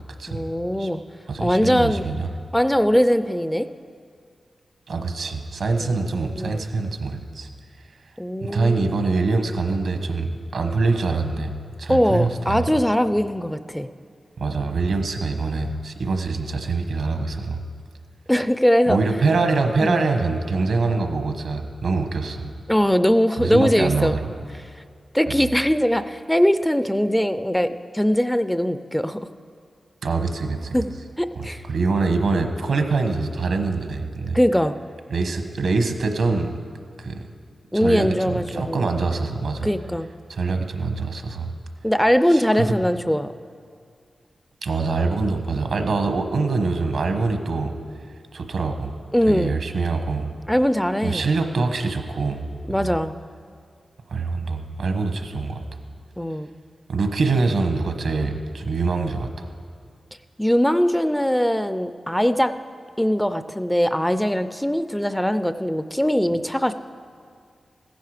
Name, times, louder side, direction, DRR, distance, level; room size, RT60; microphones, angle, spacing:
voice 1, 0.3-1.0 1.4-2.1 2.5-3.7 5.8-6.6 8.2-9.0 11.9-13.9 18.3-19.0 19.8-20.1 22.7-24.2 25.1-29.2 30.7-31.6 34.3-34.8 37.7-38.9 39.6-40.1 41.8-43.3 49.1-49.6 50.5-51.2 52.7-53.2 56.2-56.5 60.4-62.5 63.0-66.7, equal, 5° left, 11 dB, 0.3 m, -21 dB
voice 2, 1.3-2.3 4.9-7.5 8.4-12.6 14.4-17.6 18.8-22.5 23.4-24.3 25.3-25.4 30.0-30.8 31.4-34.4 35.1-36.6 37.0-37.2 37.7-39.7 40.3-41.5 42.3-42.7 44.6-47.7 48.3-48.9 49.3-50.3 51.0-52.9 54.1-55.6 56.9-59.5, right 3 dB, 80° right, 6 dB, 1.1 m, -24 dB
15.5 x 10.5 x 4.9 m, 2.2 s
wide cardioid pair, 110°, 0 cm